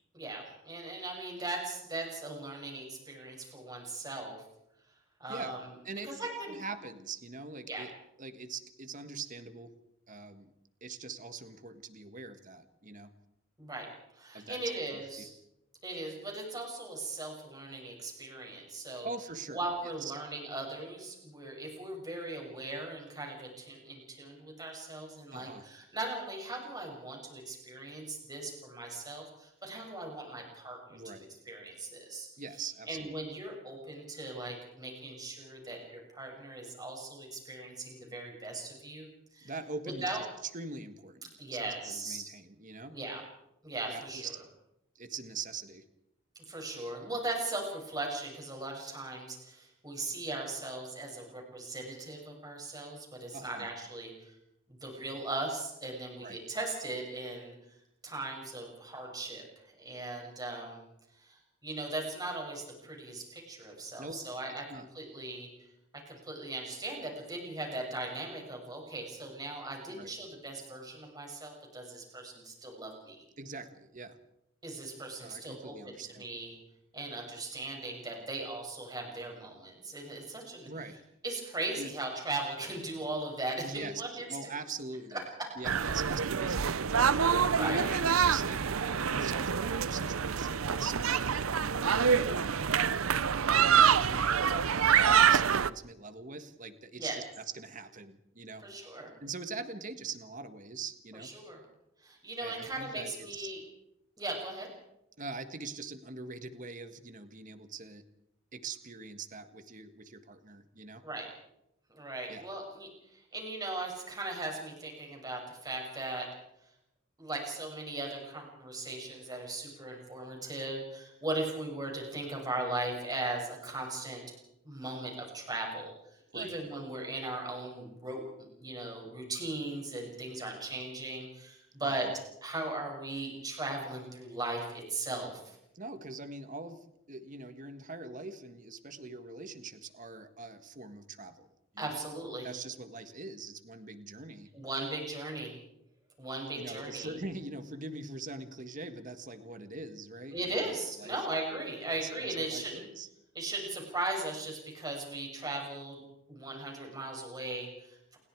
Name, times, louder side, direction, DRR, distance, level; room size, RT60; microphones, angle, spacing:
voice 1, 0.1-4.4 5.2-5.6 6.0-6.6 7.7-7.9 13.6-13.9 14.1-15.3 15.8-19.1 19.5-32.3 32.9-39.1 39.3-39.5 40.0-40.2 41.4-42.2 42.9-43.2 43.6-44.3 46.5-54.4 54.7-57.6 58.0-60.8 61.2-65.5 66.1-73.2 74.6-75.7 76.0-76.5 76.9-80.7 81.2-84.3 85.1-85.2 87.1-87.9 93.7-94.0 97.0-97.2 98.6-99.1 101.2-101.6 102.0-103.6 104.2-104.7 111.0-111.3 111.9-116.3 117.2-124.2 124.6-132.1 132.4-135.6 141.8-142.5 144.5-145.5 146.2-147.1 150.3-152.8 153.4-156.0 156.3-158.2, right 2 dB, 20° right, 0 dB, 7.0 m, -38 dB
voice 2, 5.8-7.9 8.2-9.7 10.1-10.5 10.8-13.1 14.3-14.8 15.2-15.3 19.0-19.6 20.0-20.2 25.3-25.6 30.9-31.3 32.4-33.1 39.4-40.1 40.5-43.0 43.8-44.4 44.9-45.8 53.3-53.7 56.2-56.4 64.0-64.2 64.7-64.9 69.9-70.1 73.4-74.2 75.2-76.3 80.7-81.0 81.7-81.9 83.6-85.3 85.6-86.7 87.5-93.2 94.1-98.6 99.2-101.3 102.4-103.5 105.2-108.0 108.5-111.0 112.3-112.5 126.3-126.6 131.8-132.1 135.7-136.8 137.1-141.5 141.7-142.0 142.4-144.5 146.5-150.7 151.0-151.1 151.9-153.1, right 3 dB, 40° right, 10 dB, 1.7 m, -43 dB
sound 1, 85.6-95.7, right 7 dB, 85° right, 0.7 m, -26 dB
29.0 x 21.5 x 4.8 m, 0.85 s
head